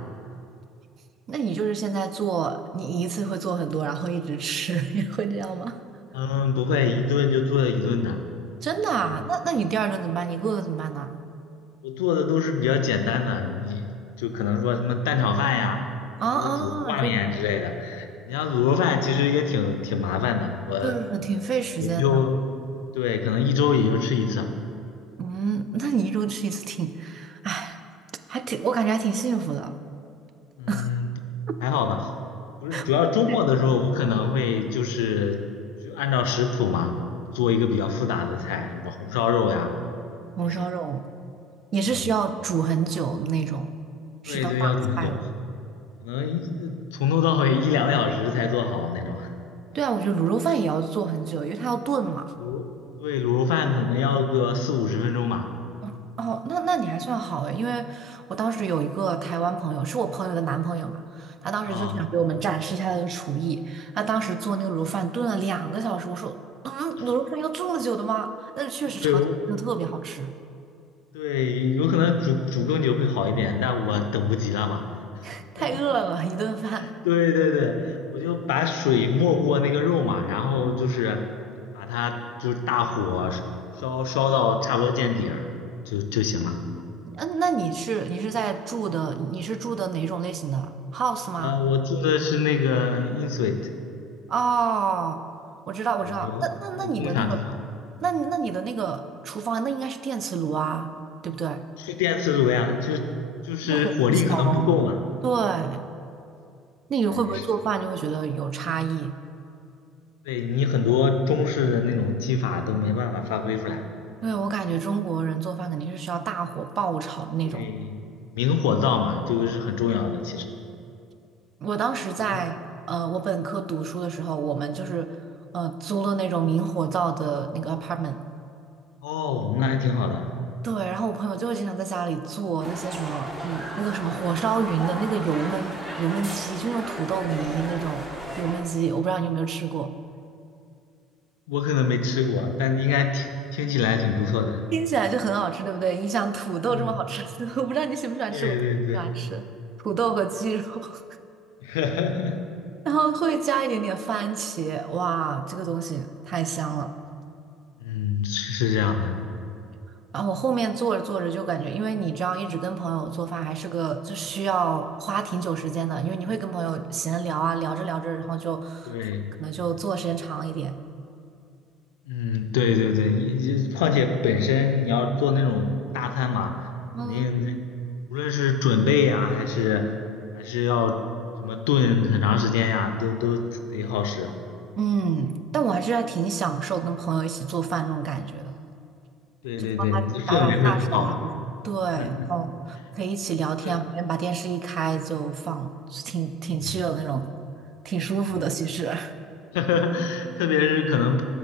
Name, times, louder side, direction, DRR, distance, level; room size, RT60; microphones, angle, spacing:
voice 1, 1.3-5.8 8.6-11.2 16.2-17.3 20.8-22.2 25.2-27.8 28.3-29.8 30.7-30.9 31.5-31.6 32.7-32.9 33.3-33.4 40.4-41.0 41.7-43.7 44.2-45.2 49.7-52.3 55.8-66.4 66.6-69.2 69.5-70.3 75.2-76.9 80.6-80.8 87.1-91.5 94.3-95.2 95.7-97.4 98.0-100.9 101.2-101.6 103.6-104.8 105.2-105.9 106.9-109.2 114.2-117.7 121.6-122.6 122.9-125.2 125.5-128.2 130.6-138.1 138.4-139.9 144.7-148.6 148.9-149.5 149.8-151.0 152.8-156.9 160.1-169.0 169.4-170.8 176.9-177.3 184.8-188.5 189.6-197.3 197.8-199.1, right 6 dB, 55° right, 11 dB, 0.3 m, -27 dB
voice 2, 6.1-8.2 9.1-9.2 11.8-13.8 14.2-15.8 16.3-20.9 21.8-22.4 22.9-24.5 30.6-31.1 31.6-32.1 32.6-35.4 35.8-37.0 37.3-39.7 42.0-42.1 44.3-45.1 46.0-49.3 52.4-52.7 53.0-55.5 61.7-61.9 69.0-69.4 71.1-74.9 75.6-75.7 76.8-81.2 81.7-83.4 83.8-85.5 85.9-86.6 91.4-93.7 96.0-96.5 96.8-97.4 101.8-103.1 103.4-105.0 107.1-107.4 110.3-113.8 117.5-117.9 118.4-120.4 122.3-122.4 129.0-130.3 141.5-144.6 146.7-146.9 148.3-149.1 151.6-152.4 157.8-159.2 168.9-169.3 172.1-176.7 177.0-177.6 178.1-179.9 180.4-181.0 181.4-184.3 189.4-191.2 192.0-192.3 193.6-193.8 199.5-201.2, left 6 dB, 90° left, 8 dB, 0.3 m, -24 dB
Schoolyard kids, 132.6-138.6, right 1 dB, 25° right, 0.9 m, -35 dB
7.5 x 3.0 x 5.3 m, 2.5 s
supercardioid pair, 70°, 0 cm